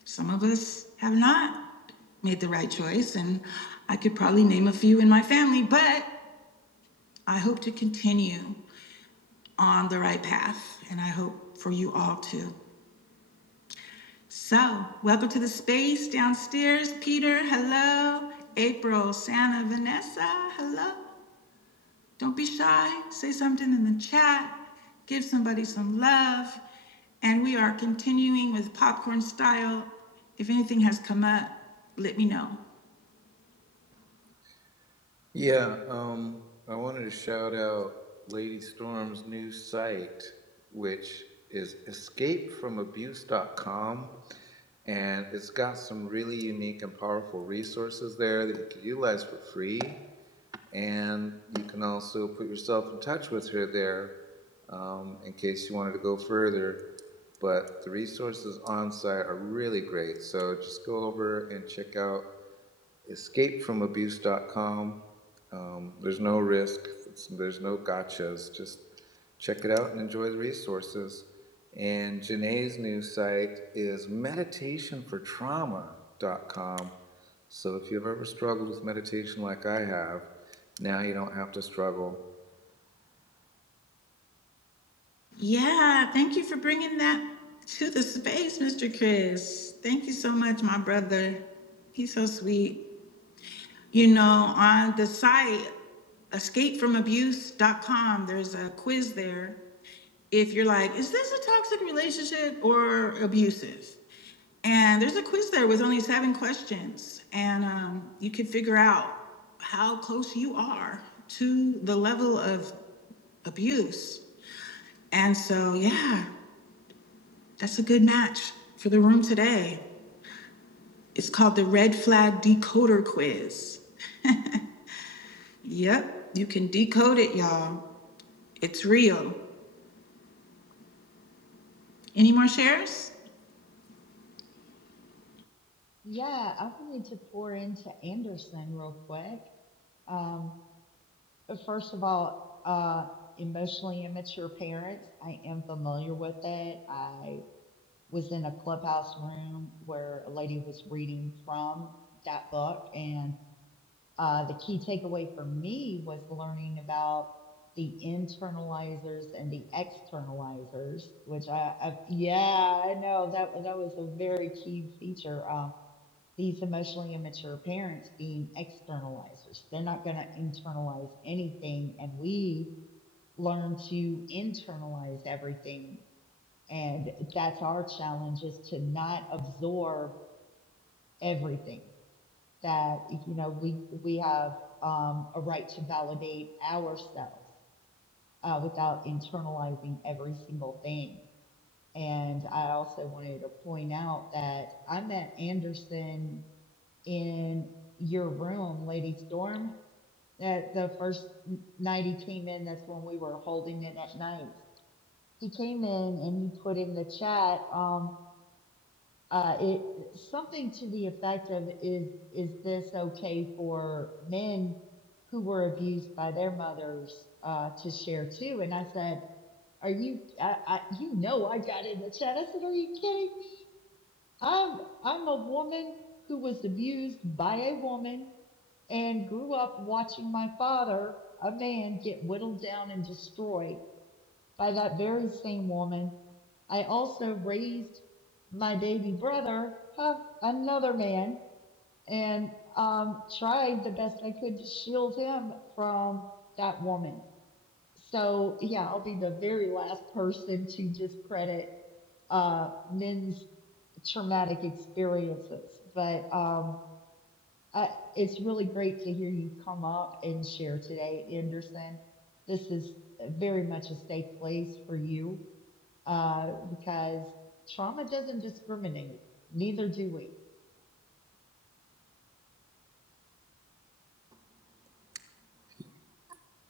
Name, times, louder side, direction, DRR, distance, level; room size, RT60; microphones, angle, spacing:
voice 1, 0.1-1.6 2.2-6.0 7.3-9.0 9.6-11.3 11.6-12.6 13.8-18.3 18.6-21.1 22.2-24.5 25.1-26.6 27.2-29.9 30.4-31.5 32.0-32.6 85.4-87.3 87.7-91.4 91.9-92.8 93.4-93.7 93.9-95.7 96.3-99.5 99.8-100.0 100.3-103.8 104.2-104.3 104.6-109.1 109.6-111.0 111.3-112.7 113.4-114.2 114.4-114.8 115.1-116.3 117.6-118.5 118.8-119.8 120.2-120.5 121.1-126.1 126.3-127.8 128.6-129.3 132.1-133.1, left 3 dB, 50° left, 10 dB, 1.3 m, -25 dB
voice 2, 35.3-36.4 36.7-37.9 38.3-40.3 40.7-41.2 41.5-44.6 44.9-49.9 50.7-54.1 54.7-56.7 57.4-62.2 63.0-64.9 65.5-68.7 69.4-71.2 71.7-76.9 77.5-80.2 80.8-82.2, right 1 dB, 20° right, 9 dB, 1.4 m, -32 dB
voice 3, 136.0-139.4 140.1-140.5 141.5-142.3 142.6-143.1 143.4-147.4 148.1-151.9 152.2-153.4 154.2-157.3 157.8-165.7 166.4-172.7 173.4-176.0 176.7-180.1 181.2-181.8 182.6-184.5 184.8-187.3 188.4-191.2 191.9-196.4 197.0-197.7 198.0-199.7 200.4-204.5 205.4-208.1 209.3-214.8 215.3-219.2 219.8-223.6 224.4-225.9 226.3-228.3 228.9-233.8 234.6-236.1 236.7-237.9 238.5-241.4 242.1-246.2 246.6-247.2 248.1-251.7 252.3-253.4 254.0-255.7 255.9-256.8 257.7-262.0 262.5-262.9 263.2-265.4 266.1-267.3 267.7-269.2 269.5-270.3, left 2 dB, 25° left, 10 dB, 1.1 m, -33 dB
24.0 x 16.5 x 9.0 m, 1.3 s
head